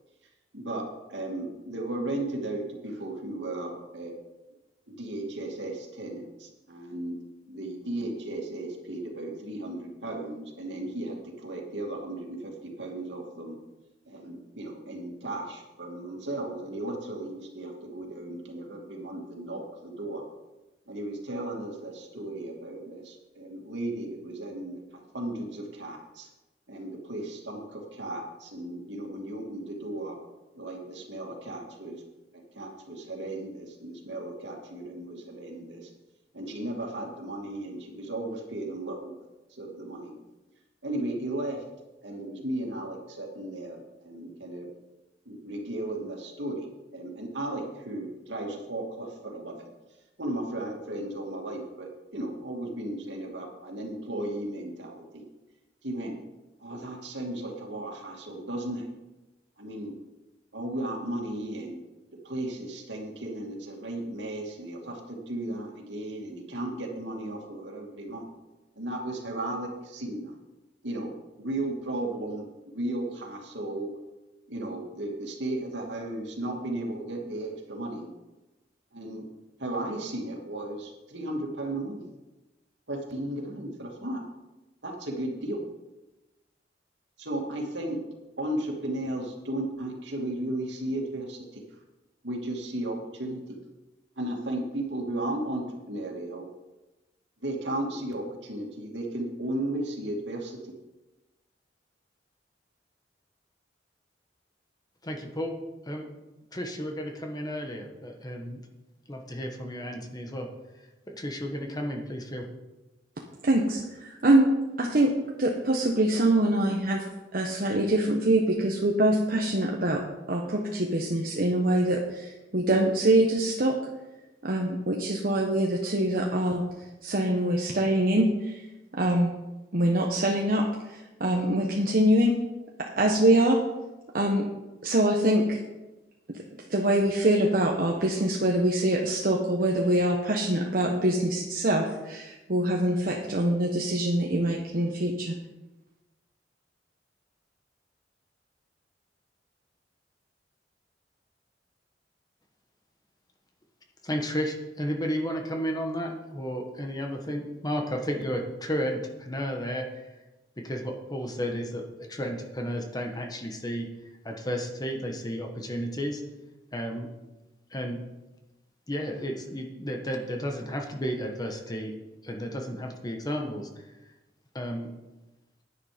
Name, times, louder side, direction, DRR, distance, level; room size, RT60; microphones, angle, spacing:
voice 1, 1.1-4.1 4.9-7.2 7.5-13.6 14.1-20.2 20.9-26.3 26.7-30.2 30.5-32.0 32.5-35.9 36.3-39.2 39.5-40.2 40.8-41.6 42.0-44.7 45.3-46.7 46.9-49.7 50.2-55.2 55.8-56.2 56.6-58.9 59.6-59.9 60.5-61.8 62.2-68.2 68.8-70.3 70.8-71.1 71.4-73.9 74.5-78.1 78.9-79.2 79.6-82.0 82.9-84.2 84.8-85.6 87.2-88.0 88.4-91.6 92.2-93.4 94.2-96.5 97.4-100.7, right 1 dB, 85° right, 0 dB, 2.5 m, -35 dB
voice 2, 105.0-105.5 105.9-106.1 106.5-108.6 109.1-110.5 111.1-112.5 154.0-159.9 160.6-163.9 164.2-166.2 166.7-167.1 167.7-168.0 168.9-171.9 172.2-173.7 174.5-174.9, equal, 20° left, 3 dB, 1.5 m, -33 dB
voice 3, 113.4-114.5 114.8-115.1 115.4-117.0 117.3-120.0 120.3-123.7 124.4-126.6 127.0-128.6 128.9-129.3 129.7-132.4 132.8-133.6 134.1-134.5 134.8-135.6 136.3-136.4 136.7-145.4, right 1 dB, 55° right, 0 dB, 1.2 m, -24 dB
10.5 x 10.0 x 5.1 m, 1.1 s
head